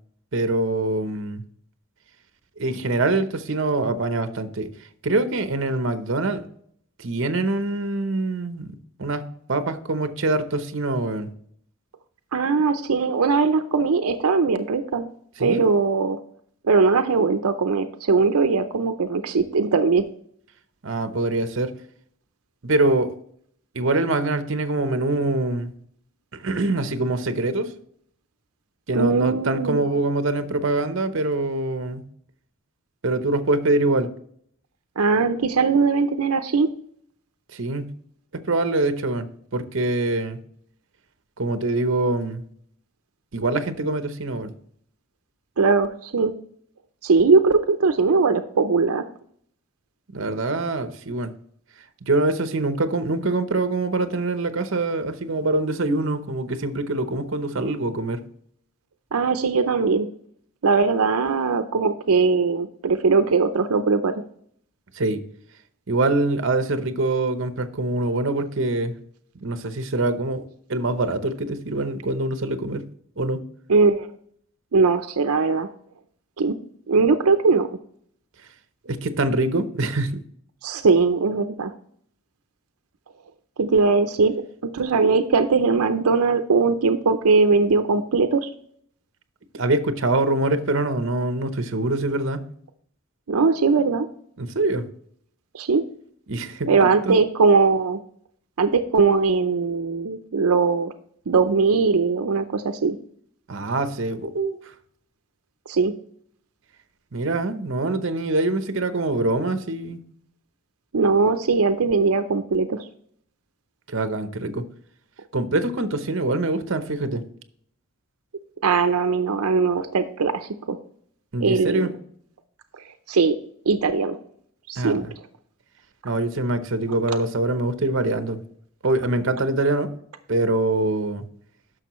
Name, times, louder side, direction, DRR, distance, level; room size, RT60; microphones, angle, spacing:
voice 1, 0.3-1.4 2.6-4.7 5.0-6.4 7.0-8.7 9.0-11.3 15.4-15.6 20.8-21.7 22.6-23.2 23.7-25.7 26.3-27.7 28.9-32.0 33.0-34.1 37.5-37.9 38.3-40.4 41.4-42.4 43.3-44.5 50.1-51.3 52.0-58.2 64.9-65.2 65.9-69.0 69.4-70.4 70.7-72.8 73.2-73.4 78.8-80.2 89.5-92.5 94.4-94.8 96.3-97.1 103.5-104.7 107.1-110.0 113.9-114.6 115.3-117.2 121.3-121.9 124.8-125.1 126.0-128.4 128.8-129.9 130.3-131.2, right 2 dB, 60° right, 10 dB, 0.8 m, -24 dB
voice 2, 12.3-15.1 15.4-16.2 16.6-20.1 28.9-29.9 35.0-36.7 45.6-46.3 47.0-49.0 59.1-60.1 60.6-64.1 73.7-74.1 74.7-75.7 76.4-76.6 76.9-77.7 80.6-81.7 83.6-84.4 84.7-88.5 93.3-94.1 95.5-95.8 96.7-98.0 98.6-100.9 101.3-103.0 105.7-105.9 110.9-112.9 118.6-120.8 121.4-121.8 122.8-123.4 123.7-124.2 124.7-125.0, right 4 dB, 85° right, 8 dB, 0.6 m, -20 dB
10.5 x 6.4 x 3.1 m, 0.63 s
head